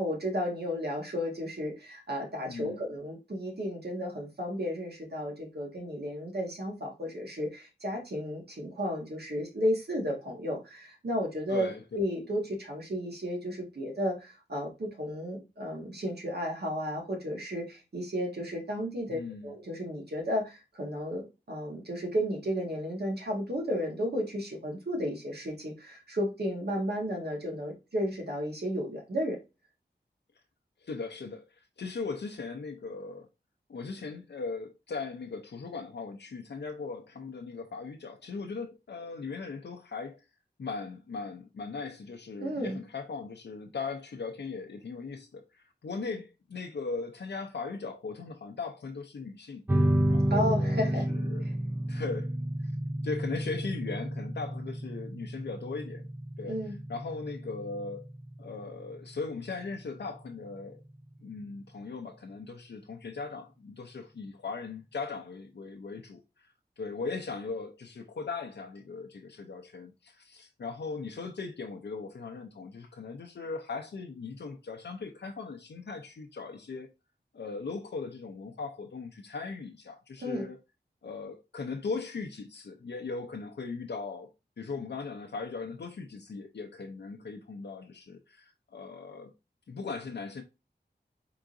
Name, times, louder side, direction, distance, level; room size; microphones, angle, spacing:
voice 1, 0.0-11.7 11.9-29.4 42.4-42.8 50.3-51.1 51.4-51.5 56.4-56.7 80.2-80.5, equal, 65° right, 1.7 m, -33 dB
voice 2, 2.5-2.8 11.5-11.8 19.1-19.5 30.8-33.3 33.7-40.2 40.6-51.4 51.9-52.3 52.6-52.7 53.0-56.1 56.4-58.1 58.4-60.8 61.2-66.5 66.8-76.9 77.3-80.6 81.0-84.3 84.6-89.3 89.7-90.4, left 4 dB, 75° left, 0.6 m, -39 dB
sound 1, 49.7-60.7, right 1 dB, 10° right, 0.4 m, -31 dB
4.7 x 3.8 x 2.5 m
wide cardioid pair, 85°, 18 cm